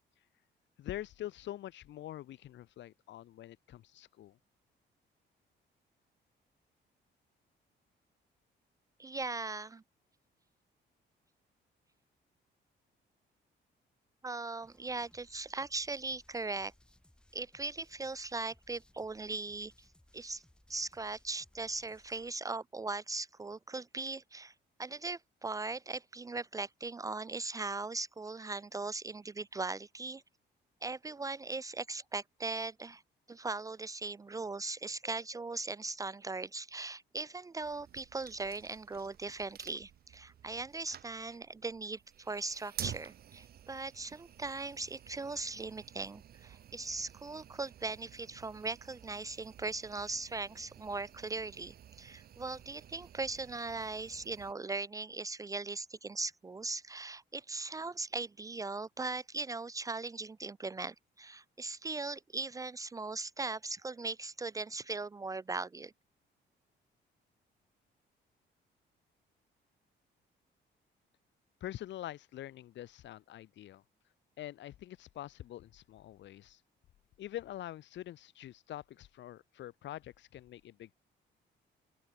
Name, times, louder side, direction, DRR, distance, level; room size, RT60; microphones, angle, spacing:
voice 1, 0.8-4.4 71.6-73.8 74.4-76.6 77.2-81.0, left 13 dB, 75° left, 2.3 m, -45 dB
voice 2, 9.0-9.8 14.2-16.7 17.3-19.7 20.1-20.4 20.7-24.5 24.8-30.2 30.8-33.0 33.3-65.9, right 3 dB, 20° right, 0.5 m, -39 dB
sound 1, 14.6-22.4, left 1 dB, 5° left, 4.0 m, -66 dB
sound 2, 37.6-54.5, right 10 dB, 55° right, 1.7 m, -51 dB
open air
cardioid pair, 155°, 19 cm